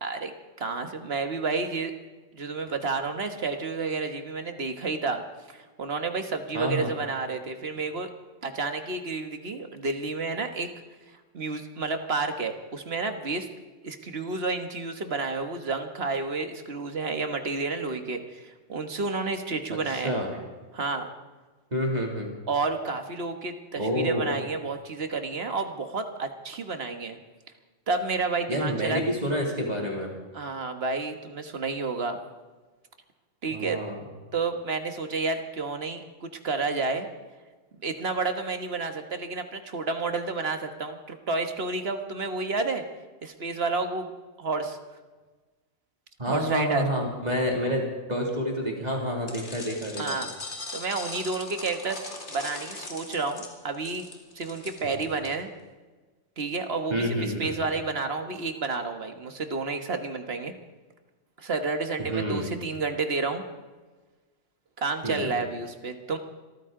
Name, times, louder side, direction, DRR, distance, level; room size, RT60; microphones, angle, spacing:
voice 1, 0.0-0.3 0.6-1.9 2.3-5.2 5.5-8.1 8.4-10.7 11.3-13.5 13.8-20.2 20.7-21.1 22.5-27.2 27.9-29.0 30.3-32.2 33.4-33.8 34.3-37.1 37.8-42.8 43.2-44.1 44.4-44.8 46.3-46.8 50.0-50.3 50.7-54.1 54.3-55.5 56.4-60.5 61.4-63.4 64.8-66.2, right 3 dB, 55° right, 6 dB, 1.5 m, -30 dB
voice 2, 6.5-6.9 19.7-20.3 21.7-22.3 23.8-24.3 28.5-30.1 33.5-34.0 46.2-50.2 56.9-57.5 62.1-62.5 65.0-65.3, equal, 35° right, -1 dB, 2.7 m, -28 dB
sound 1, 49.3-55.3, left 3 dB, 60° left, 2.5 m, -40 dB
26.0 x 14.0 x 3.8 m, 1.3 s
omnidirectional pair, 1.3 m